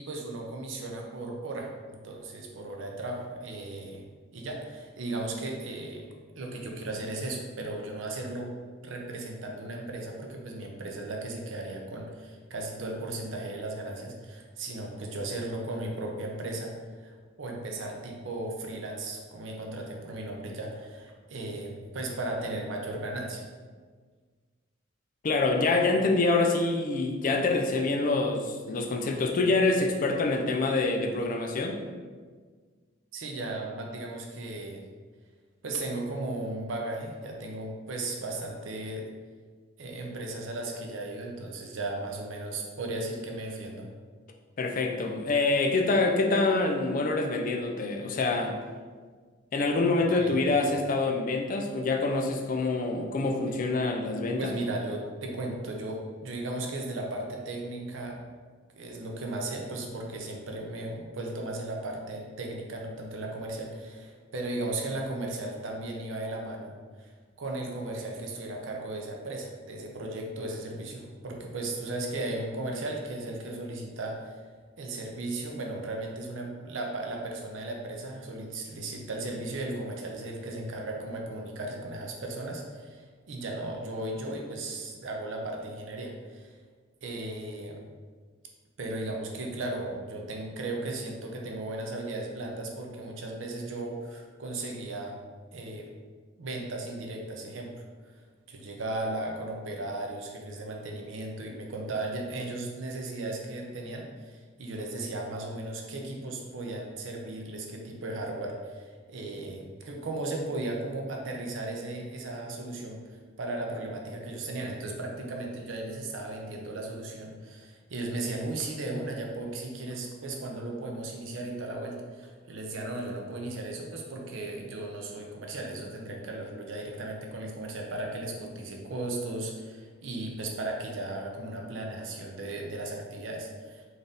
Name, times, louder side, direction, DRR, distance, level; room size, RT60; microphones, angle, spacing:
voice 1, 0.0-4.0 4.3-6.1 6.3-8.5 8.8-17.1 17.4-23.5 33.1-34.8 35.6-39.1 39.8-43.9 50.1-50.4 54.4-58.2 58.7-67.1 67.4-74.4 74.8-86.5 87.0-87.8 88.8-95.2 95.5-95.9 96.4-98.1 98.5-113.0 113.4-133.9, right 2 dB, 70° right, 1 dB, 0.6 m, -36 dB
voice 2, 25.2-31.8 44.6-48.5 49.5-54.5, left 3 dB, 40° left, 2 dB, 0.4 m, -26 dB
4.0 x 2.6 x 3.5 m, 1.5 s
head